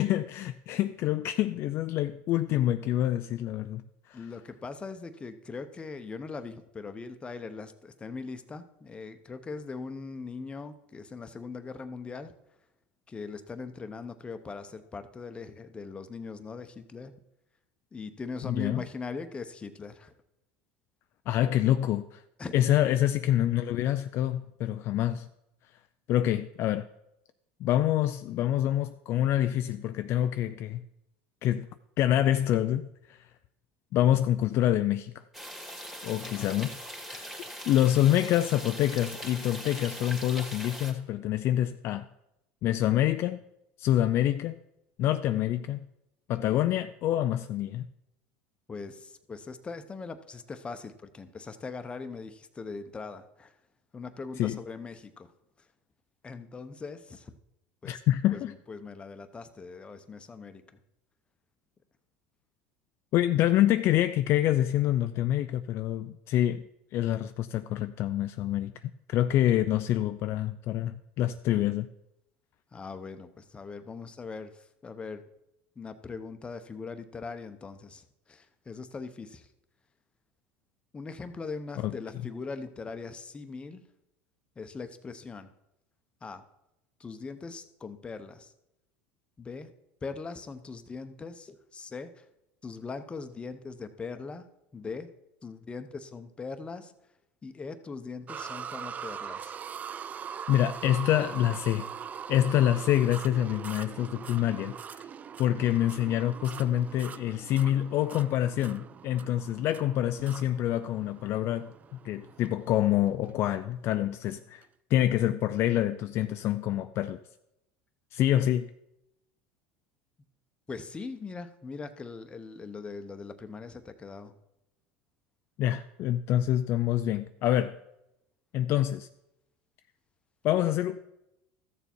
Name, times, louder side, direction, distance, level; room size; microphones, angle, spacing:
voice 1, 0.0-3.8 4.1-4.2 18.4-18.8 21.3-22.2 22.5-25.3 26.1-26.9 27.6-30.8 31.4-31.7 32.0-33.2 33.9-35.2 36.0-36.7 37.1-37.3 37.7-42.1 42.6-43.4 43.8-44.6 45.0-45.8 46.3-47.9 54.4-54.6 57.8-58.5 63.1-66.6 66.9-71.9 81.8-81.9 100.5-101.9 102.3-105.0 105.4-114.6 114.9-117.2 118.1-118.7 125.6-127.8 128.5-129.1 130.4-131.0, left 12 dB, 50° left, 0.4 m, -26 dB
voice 2, 4.1-12.3 13.1-17.1 17.9-20.1 22.4-22.5 36.4-36.8 48.7-53.5 53.9-55.3 55.6-55.7 56.2-57.3 57.8-58.0 58.3-60.8 72.7-75.2 75.8-79.5 80.9-83.8 84.6-85.5 86.2-86.4 87.0-88.5 89.4-89.7 90.0-92.3 92.6-94.5 94.7-95.1 95.4-96.9 97.4-99.6 120.7-124.3, left 4 dB, 20° left, 0.9 m, -41 dB
sound 1, 35.3-40.9, equal, 5° right, 2.1 m, -41 dB
sound 2, 98.3-113.3 114.0-114.1 114.6-114.7, right 7 dB, 30° right, 0.4 m, -42 dB
13.5 x 6.9 x 4.4 m
supercardioid pair, 105°, 5 cm